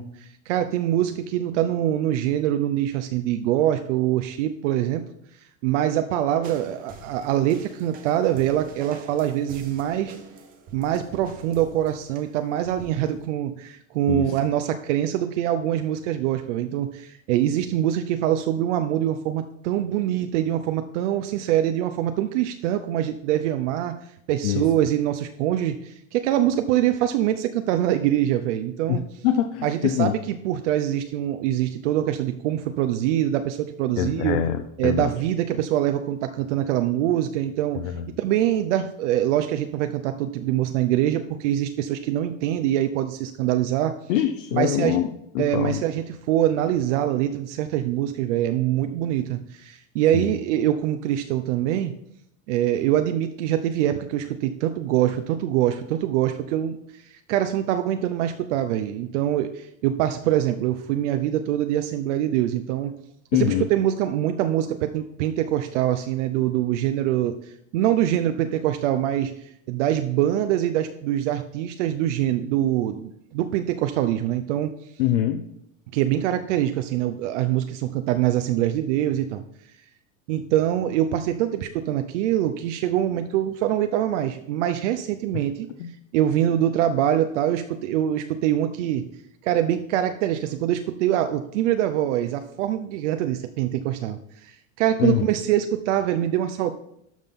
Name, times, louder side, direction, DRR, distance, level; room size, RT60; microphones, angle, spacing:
voice 1, 0.0-5.0 5.6-10.1 10.7-29.0 29.6-30.2 30.4-34.4 34.8-37.9 38.2-43.9 44.6-45.0 45.4-51.9 52.5-62.9 63.3-74.7 75.9-79.4 80.3-85.7 86.1-89.0 89.4-96.7, right 12 dB, 60° right, 9 dB, 0.6 m, -24 dB
sound 1, 6.4-13.3, right 4 dB, 20° right, 0.8 m, -46 dB
voice 2, 28.9-30.2 34.0-35.1 37.7-38.0 44.1-45.8 50.1-50.3 63.3-63.7 75.0-75.5 85.3-85.4 85.8-85.9 95.0-95.3, left 11 dB, 65° left, 7 dB, 0.7 m, -24 dB
12.5 x 5.9 x 3.7 m, 0.75 s
supercardioid pair, 175°, 41 cm